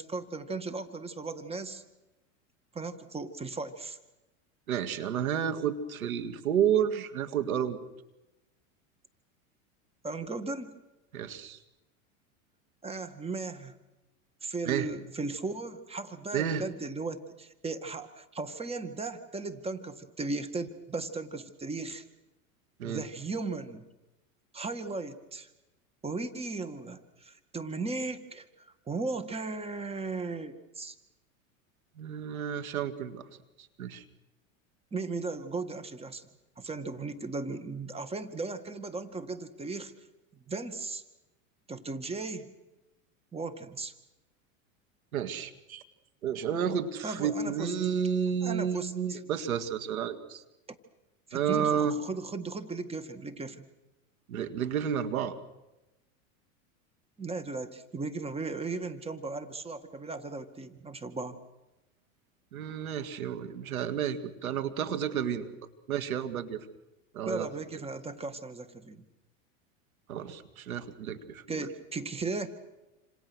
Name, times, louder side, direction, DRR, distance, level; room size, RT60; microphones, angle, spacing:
voice 1, 0.0-1.8 2.7-4.0 10.0-10.8 12.8-13.7 14.4-22.0 22.8-23.9 24.5-25.5 26.0-31.0 34.9-36.3 36.6-39.9 40.5-41.0 41.7-42.5 43.3-43.9 47.0-47.7 48.4-49.2 50.7-50.8 51.3-53.7 57.2-61.4 67.3-69.0 71.5-72.5, right 3 dB, 15° right, 10 dB, 2.0 m, -36 dB
voice 2, 4.7-7.8 11.1-11.6 14.7-14.9 16.3-16.6 22.8-23.0 32.0-33.3 33.6-34.0 45.1-45.8 46.2-50.4 51.3-52.0 54.3-55.4 62.5-65.5 65.9-66.7 67.1-67.5 70.1-71.7, right 8 dB, 85° right, 9 dB, 2.3 m, -31 dB
28.5 x 26.5 x 6.4 m, 1.0 s
hypercardioid pair, 105°, 41 cm